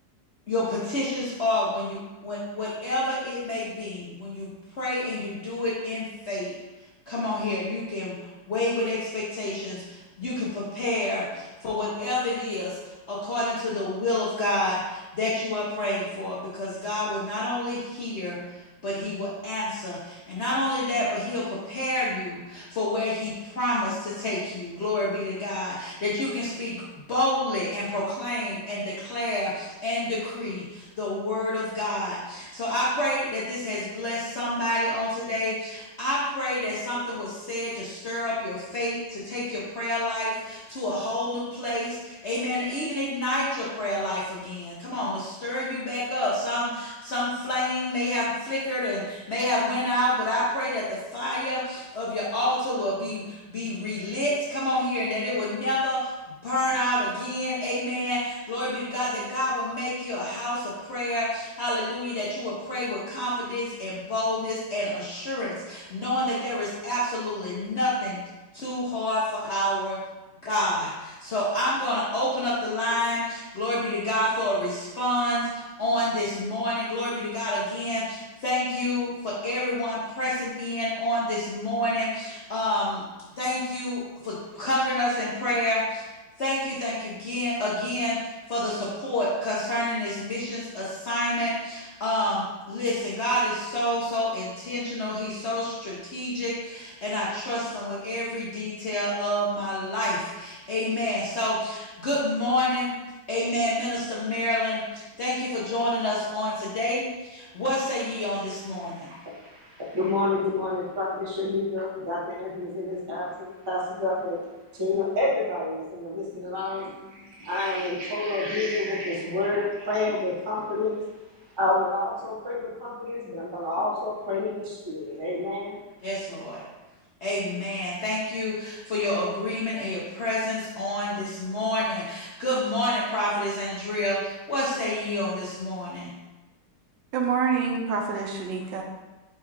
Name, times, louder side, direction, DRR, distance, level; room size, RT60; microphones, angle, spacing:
voice 1, 0.5-4.5 4.8-6.5 7.1-8.2 8.5-18.4 18.8-26.8 27.1-56.1 56.4-68.2 68.5-70.0 70.4-83.0 83.4-86.1 86.4-102.9 103.3-109.1 126.0-126.6 127.2-136.1, left 1 dB, 55° left, -7 dB, 0.7 m, -28 dB
voice 2, 108.8-114.4 114.7-121.0 121.6-125.8, left 2 dB, 35° right, -5 dB, 0.4 m, -29 dB
voice 3, 137.1-138.8, right 5 dB, 80° right, 1 dB, 1.3 m, -26 dB
4.4 x 2.4 x 4.6 m, 1.1 s
omnidirectional pair, 2.0 m